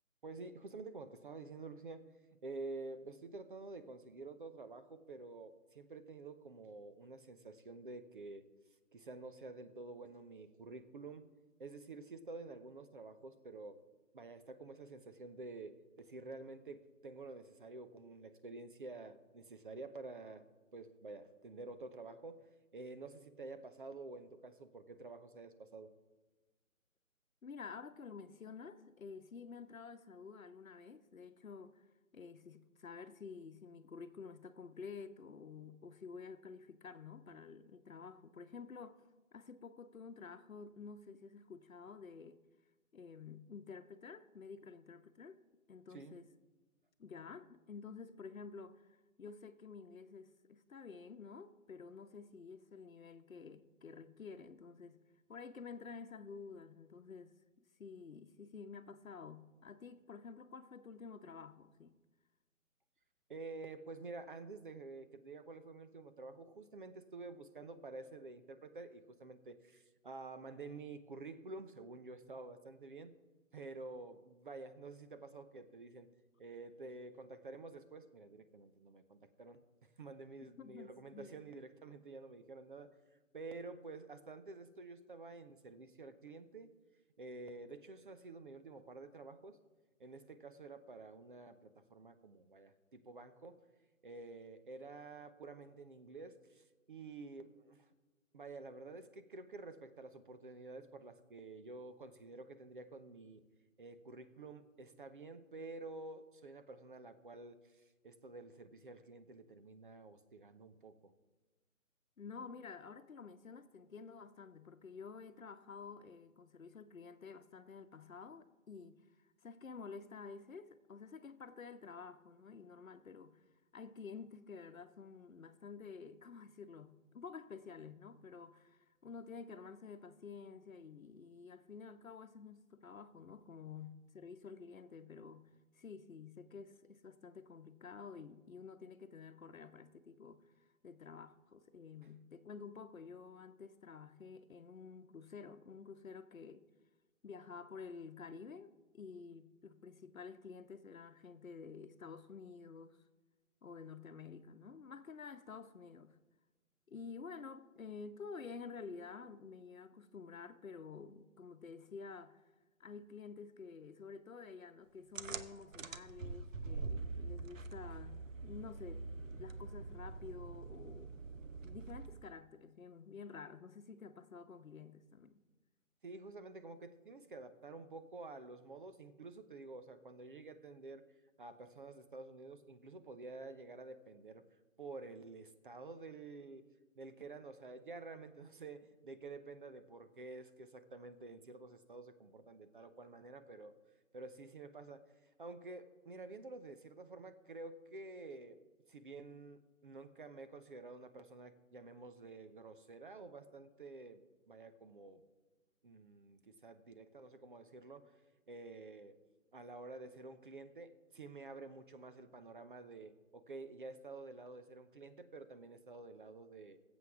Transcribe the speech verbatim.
Pues sí, justamente como te estaba diciendo, Lucía, eh, estoy tratando de conseguir otro trabajo, pero siempre he tenido como una sensación de que quizá no sea del todo bueno mi currículum. Es decir, sí he estado en algunos trabajos, pero vaya, está como esa sensación de, de si realmente tengo lo necesario, como la experiencia necesaria para, pues vaya, tener otro trabajo. Eh, no sé si te haya pasado o en tu caso, por qué trabajos hayas pasado. Mira, ahora que lo mencionas, eh, sí me ha entrado esa duda alguna vez. De hecho, eh, si- saber si, si mi currículum está completo o, o si voy a calificar, ¿no? Para el, el trabajo. Por ejemplo, hace poco tuve un trabajo, no sé si has escuchado, de em, interpreter, medical interpreter. Sí. Entonces, ya. Entonces, por ejemplo, yo sé que mi inglés es, está bien, ¿no? Pero no sé si es el nivel que, que requiere. Entonces, por ahí que me entran esas dudas. Entonces, sí, sí, sí, me ha pasado. A ti, por ejemplo, ¿cuál fue tu último trabajo? Sí. Eh, pues mira, antes de que te diga cuál fue mi último trabajo, justamente estuve buscando para ese de intérprete y justamente ah, mandé mi currículum, según yo estaba bastante bien, pero vaya, no sé si te ha pasado que te dicen, eh, te contactaremos después, mira, directamente no me contactaron, mandé mis- mi, documentación y Sí. directamente ya no me dijeron nada, pero pues hasta antes de esto yo estaba en servicio al cliente, eh, de hecho eso ha sido mi último par de trabajos. En este caso era para una plataforma como, vaya, tipo banco. Eh, era puramente en inglés y, vaya, la verdad es que creo que respecto a las oportunidades por las que yo considero que tendría con mi eh, currículum está bien, pero soy una persona a la cual esto del servicio al cliente le termina hostigando un poco. No, mira, ahora que lo mencionas te entiendo bastante, porque yo he trabajado eh, con servicio al cliente bastante en el pasado y ¿sabes qué me molesta a veces? O sea, sé que es parte del trabajo, ¿no? Y normal, pero hay clientes que de verdad son bastante, ¿cómo decirlo? Un poco especiales, ¿no? Pero uno tiene que armarse de paciencia y, y al fin y al cabo ese es nuestro trabajo, ¿no? Como servicio al cliente, pero sí, sí, sé que es, es bastante complicado y, y uno tiene que tener correa para este tipo de trabajos. Eh, te cuento un poco, yo antes trabajé en un crucero, un crucero que viajaba por el Caribe y los principales clientes eran gente de Estados Unidos o de Norteamérica, ¿no? Más que nada de Estados Unidos. Y bueno, eh, todo bien en realidad, me llegué a acostumbrar, pero como te decía, hay clientes que, sobre todo de ella, ¿no? Que son bien emocionales, que les gusta, no sé, las cosas rápido o diferentes caracteres bien, bien raros. No sé si te ha pasado con clientes también. Sí, justamente como que te tienes que adaptar un poco a los modos, incluso te digo, o sea, cuando yo llegué a atender a personas de Estados Unidos, incluso podía llegar a depender por el estado del, del que eran, o sea, ya realmente no sé de qué dependa, de por qué es que exactamente en ciertos estados se comportan de tal o cual manera, pero, pero sí, sí me pasa. Aunque, mira, viéndolo de cierta forma, creo que si bien nunca me he considerado una persona, llamémosle grosera o bastante, vaya, como mm, quizá directa, no sé cómo decirlo, eh, a la hora de ser un cliente, sí me abre mucho más el panorama de, ok, ya he estado del lado de ser un cliente, pero también he estado del lado de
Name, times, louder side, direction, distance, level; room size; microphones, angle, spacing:
voice 1, 0.2-2.1 2.4-8.5 8.9-11.3 11.6-13.8 14.1-20.4 20.7-25.9 45.9-46.2 63.3-73.2 73.5-76.1 76.4-82.9 83.3-86.7 87.2-89.6 90.0-93.6 94.0-97.9 98.3-103.4 103.8-111.1 176.0-181.0 181.4-184.5 184.8-186.6 186.9-193.7 194.1-198.6 198.9-205.2 205.8-208.2 208.5-209.2 209.5-216.8, right 3 dB, 40° right, 0.8 m, -50 dB
voice 2, 27.4-31.9 32.1-39.0 39.3-42.4 42.9-45.4 45.7-46.3 47.0-55.0 55.3-61.9 80.6-81.3 112.2-119.0 119.4-123.4 123.7-135.5 135.7-140.5 140.8-146.6 147.2-153.0 153.6-156.2 156.9-162.4 162.8-175.4, left 5 dB, 75° left, 1.0 m, -51 dB
sound 1, 165.2-172.3, right 4 dB, 65° right, 0.9 m, -44 dB
20.5 x 8.0 x 3.6 m
figure-of-eight pair, 160°, 41 cm